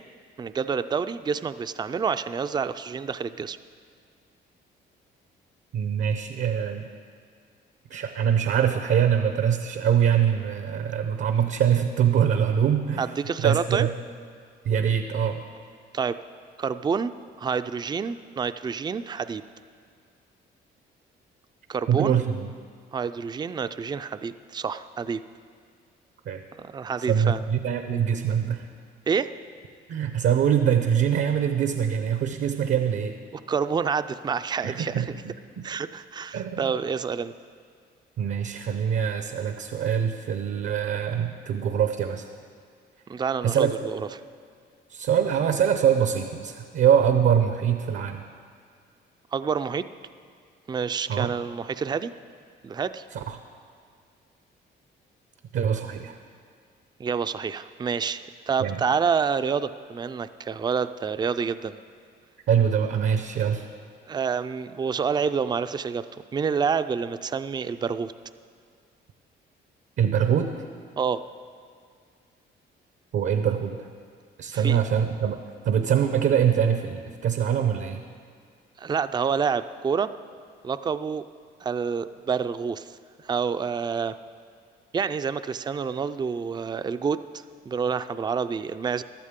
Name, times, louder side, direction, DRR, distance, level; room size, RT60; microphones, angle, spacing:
voice 1, 0.4-3.6 13.0-13.9 15.9-16.2 16.6-17.1 17.4-19.4 21.7-22.2 22.9-25.2 26.6-27.4 29.1-29.3 33.3-34.9 35.6-37.3 43.1-44.1 49.3-49.8 50.7-52.1 52.6-53.0 57.0-61.8 64.1-66.1 66.3-68.1 71.0-71.2 74.5-74.8 78.8-80.1 80.6-81.3 81.6-82.9 83.2-84.1 84.9-87.2 87.7-89.0, right 6 dB, 20° right, 12 dB, 0.4 m, -28 dB
voice 2, 5.7-6.9 7.9-13.1 13.4-13.9 14.6-15.4 21.9-22.5 26.3-26.4 27.1-28.7 29.9-33.1 34.6-35.3 36.3-36.6 38.2-42.3 43.4-43.7 44.9-48.2 51.1-51.3 53.1-53.4 55.5-56.2 58.6-58.8 62.5-63.7 70.0-70.5 73.1-73.8 74.4-75.4 75.6-78.0, right 8 dB, 70° right, 7 dB, 0.7 m, -23 dB
15.0 x 12.0 x 3.7 m, 2.1 s
cardioid pair, 90°, 20 cm